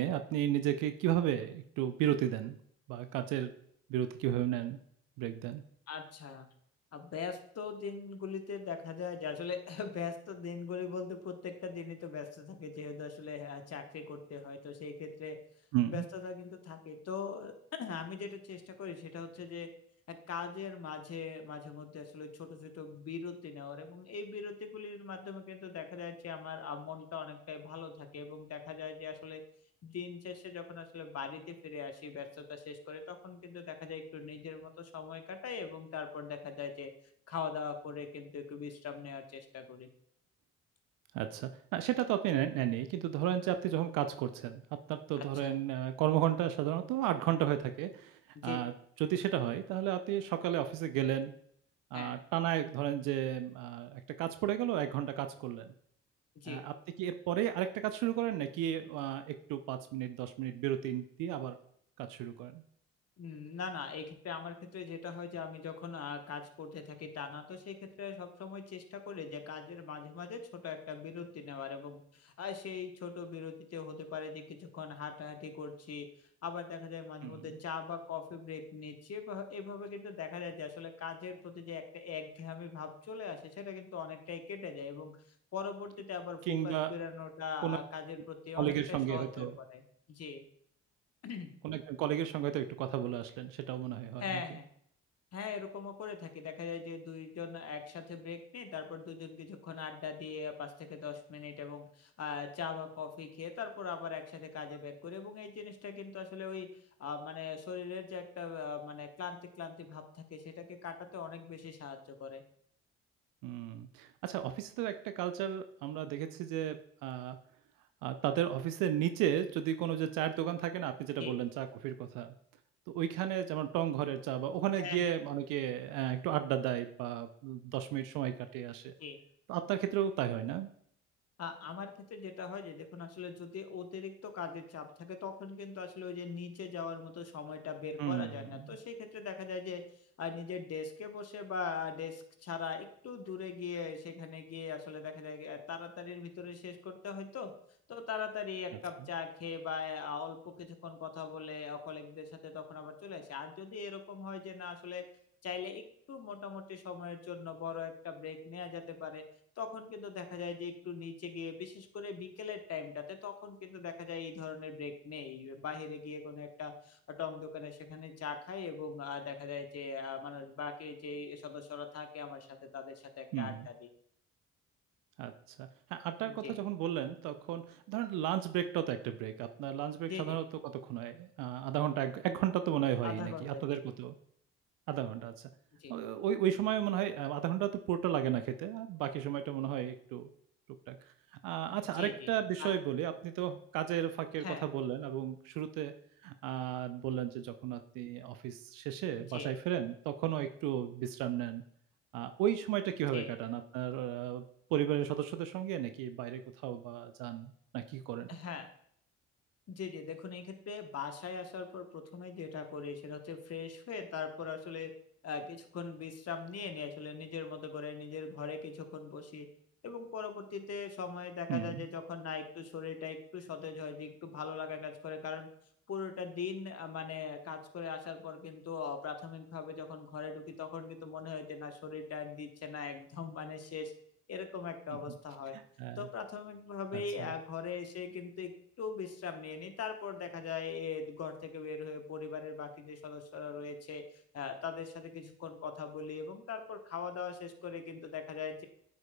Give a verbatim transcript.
এ আপনি নিজেকে কিভাবে একটু বিরতি দেন? বা কাজের বিরতি কিভাবে নেন? ব্রেক দেন? আচ্ছা। আ ব্যস্ত দিনগুলিতে দেখা যায় যে আসলে ব্যস্ত দিনগুলি বলতে প্রত্যেকটা দিনই তো ব্যস্ত থাকে। যেহেতু আসলে আ চাকরি করতে হয়। তো সেই ক্ষেত্রে হুম। ব্যস্ততা কিন্তু থাকেই। তো আমি যেটা চেষ্টা করি সেটা হচ্ছে যে আ কাজের মাঝে, মাঝেমধ্যে আসলে ছোট, ছোট বিরতি নেওয়ার এবং এই বিরতিগুলির মাধ্যমে কিন্তু দেখা যায় যে আমার আ মনটা অনেকটাই ভালো থাকে এবং দেখা যায় যে আসলে দিন শেষে যখন আসলে বাড়িতে ফিরে আসি ব্যস্ততা শেষ করে, তখন কিন্তু দেখা যায় একটু নিজের মতো সময় কাটাই এবং তারপর দেখা যায় যে খাওয়া-দাওয়া করে কিন্তু একটু বিশ্রাম নেওয়ার চেষ্টা করি। আচ্ছা। আ সেটা তো আপনি নে নেনই। কিন্তু ধরেন যে আপনি যখন কাজ করছেন, আপনার তো আচ্ছা। ধরেন আ কর্মঘন্টা সাধারণত আট ঘন্টা হয়ে থাকে। আ জি। যদি সেটা হয় তাহলে আপনি সকালে অফিসে গেলেন। আ হ্যাঁ। টানা এক ধরেন যে আ একটা কাজ পড়ে গেল, এক ঘন্টা কাজ করলেন। আ জি। আপনি কি এরপরেই আরেকটা কাজ শুরু করেন? নাকি আ একটু পাঁচ মিনিট দশ মিনিট বিরতি দিয়ে আবার কাজ শুরু করেন? উম না, না। এক্ষেত্রে আমার ক্ষেত্রে যেটা হয় যে আমি যখন আ কাজ করতে থাকি টানা, তো সেক্ষেত্রে সবসময় চেষ্টা করি যে কাজের মাঝে, মাঝে ছোট একটা বিরতি নেওয়ার এবং আ সেই ছোট বিরতিতে হতে পারে যে কিছুক্ষণ হাঁটাহাঁটি করছি। আবার দেখা যায় হুম। মাঝেমধ্যে চা বা কফি ব্রেক নিচ্ছি। এভা এভাবে কিন্তু দেখা যায় যে আসলে কাজের প্রতি যে একটা একঘেয়ামি ভাব চলে আসে সেটা কিন্তু অনেকটাই কেটে যায় এবং পরবর্তীতে আবার ফোকাস কিংবা ফেরানোটা কোন আ কাজের প্রতি কলিগের অনেকটাই সঙ্গে সহজ হয়তো হয়ে পড়ে। জি। কোন একজন কলিগের সঙ্গে হয়তো একটু কথা বলে আসলেন। সেটাও মনে হয়, হয় হ্যাঁ, নাকি? হ্যাঁ। হ্যাঁ, এরকমও করে থাকি। দেখা যায় যে দুই জন একসাথে ব্রেক নেই। তারপর দুই জন কিছুক্ষণ আড্ডা দিয়ে পাঁচ থেকে দশ মিনিট এবং আ চা বা কফি খেয়ে তারপর আবার একসাথে কাজে ব্যাক করি এবং এই জিনিসটা কিন্তু আসলে ওই আ মানে শরীরের যে একটা আ মানে ক্লান্তি, ক্লান্তি ভাব থাকে সেটাকে কাটাতে অনেক বেশি সাহায্য করে। হুম। আচ্ছা, অফিসে তো একটা কালচার আমরা দেখেছি যে আ আ তাদের অফিসের নিচে যদি কোন যে চায়ের দোকান থাকে না? আপনি যেটা জি। বললেন চা কফির কথা। তো ঐখানে যেমন টং ঘরের চা বা ওখানে হ্যাঁ, গিয়ে হ্যাঁ। অনেকে অ্যা একটু আড্ডা দেয় বা উম দশ মিনিট সময় কাটিয়ে আসে। জি। তো আপনার ক্ষেত্রেও তাই হয় না? আ আমার ক্ষেত্রে যেটা হয় যে দেখুন আসলে যদি অতিরিক্ত কাজের চাপ থাকে তখন কিন্তু আসলে ওই যে নিচে যাওয়ার মতো সময়টা বের করা যায় না। তো হুম। সেই ক্ষেত্রে দেখা যায় যে আ নিজের ডেস্কে বসে বা ডেস্ক ছাড়া একটু দূরে গিয়ে সেখানে গিয়ে আসলে দেখা যায় আ তাড়াতাড়ির ভিতরে শেষ করতে হয় তো। তো তাড়াতাড়ি এক কাপ আচ্ছা। চা খেয়ে বা আ অল্প কিছুক্ষণ কথা বলে অ কলিগদের সাথে তখন আবার চলে আসি। আর যদি এরকম হয় যে না আসলে চাইলে একটু মোটামুটি সময়ের জন্য বড় একটা ব্রেক নেয়া যেতে পারে। তখন কিন্তু দেখা যায় যে একটু নিচে গিয়ে বিশেষ করে বিকেলের টাইমটাতে তখন কিন্তু দেখা যায় এই ধরনের ব্রেক নেই। বাহিরে গিয়ে কোনো একটা আ টং দোকানে সেখানে চা খাই এবং আ দেখা যায় যে আ মানে বাকি যেই সদস্যরা থাকে আমার সাথে তাদের সাথে একটা হুম। আড্ডা দিই। আচ্ছা। হ্যাঁ, আড্ডার জি। কথা যখন বললেন তখন ধরেন লাঞ্চ ব্রেকটাও তো একটা ব্রেক। আপনার লাঞ্চ ব্রেক জি, জি। সাধারণত কতক্ষণ হয়? আ আধা ঘন্টা এক এক ঘন্টা তো মনে হয় হয়ই আধা নাকি? ঘন্টার আপনাদের বেশি। কত? আধা ঘন্টা আচ্ছা। জি। ও ওই ওই সময় মনে হয় আ আধা ঘন্টা তো পুরোটা লাগে না খেতে। আ বাকি সময়টা মনে হয় একটু টুকটাক। আ আচ্ছা, জি, জি। আরেকটা আর বিষয় বলি। আপনি তো কাজের ফাঁকের হ্যাঁ। কথা বললেন এবং শুরুতে আ বললেন যে যখন আপনি অফিস শেষে জি। বাসায় ফেরেন তখনও একটু বিশ্রাম নেন। আ ওই সময়টা কিভাবে জি। কাটান? আপনার আ পরিবারের সদস্যদের সঙ্গে নাকি বাইরে কোথাও বা যান না কি করেন? হ্যাঁ। জি, জি। দেখুন এই ক্ষেত্রে বাসায় আসার পর প্রথম এই যেটা করি সেটা হচ্ছে ফ্রেশ হয়ে তারপর আসলে আ কিছুক্ষণ বিশ্রাম নিয়ে, নিয়ে আসলে নিজের মতো করে নিজের ঘরে কিছুক্ষণ বসি এবং পরবর্তীতে সময়ে দেখা হুম, যায় যে যখন না একটু শরীরটা একটু সতেজ হয় যে একটু ভালো লাগা কাজ করে। কারণ পুরোটা দিন আ মানে কাজ করে আসার পর কিন্তু অ প্রাথমিকভাবে যখন ঘরে ঢুকি তখন কিন্তু মনে হয় যে না শরীরটা আর দিচ্ছে না একদম মানে শেষ এরকম একটা হু, হু। অবস্থা হয়। তো হ্যাঁ, প্রাথমিকভাবেই আচ্ছা। আ ঘরে এসে কিন্তু একটু বিশ্রাম নিয়ে নিই। তারপর দেখা যায় এ ঘর থেকে বের হয়ে পরিবারের বাকি যে সদস্যরা রয়েছে আ তাদের সাথে কিছুক্ষণ কথা বলি এবং তারপর খাওয়া-দাওয়া শেষ করে কিন্তু দেখা যায় যে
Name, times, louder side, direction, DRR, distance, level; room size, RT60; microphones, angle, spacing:
voice 1, 0.0-2.6 2.9-3.5 3.9-4.8 5.2-5.6 15.7-16.0 41.1-48.7 49.0-51.3 51.9-55.7 56.5-61.6 62.0-62.6 77.2-77.4 86.5-86.9 87.6-87.8 88.6-89.5 91.6-94.2 113.4-117.4 118.0-122.3 122.9-128.9 129.5-130.7 138.0-138.3 173.3-173.7 175.2-175.3 175.6-184.1 184.9-185.3 185.9-190.3 190.9-191.0 191.4-195.9 196.2-201.6 202.1-204.4 204.7-208.3 221.5-221.9 234.9-235.0 235.8-236.1 236.9-237.0, right 12 dB, 70° right, 10 dB, 0.5 m, -34 dB
voice 2, 5.9-6.5 6.9-15.4 15.8-19.7 20.1-29.4 29.8-36.9 37.3-39.9 45.2-45.5 48.3-48.6 51.9-52.2 56.4-56.6 63.2-76.1 76.4-85.2 85.5-90.4 91.2-91.5 94.2-94.7 95.3-106.7 107.0-112.4 121.2-121.3 124.8-125.2 129.0-129.2 131.4-139.9 140.2-147.5 147.9-155.0 155.4-155.8 156.1-159.2 159.6-173.9 176.4-176.6 180.1-180.4 183.0-183.8 185.8-185.9 191.9-192.3 192.6-192.7 194.4-194.7 199.2-199.5 203.1-203.3 208.3-208.7 209.7-214.9 215.2-219.5 219.8-225.5 225.9-233.9 234.3-235.6 236.0-244.0 244.3-248.7, left 6 dB, 45° left, 8 dB, 1.0 m, -41 dB
9.2 x 5.1 x 2.2 m, 0.66 s
hypercardioid pair, 50°, 34 cm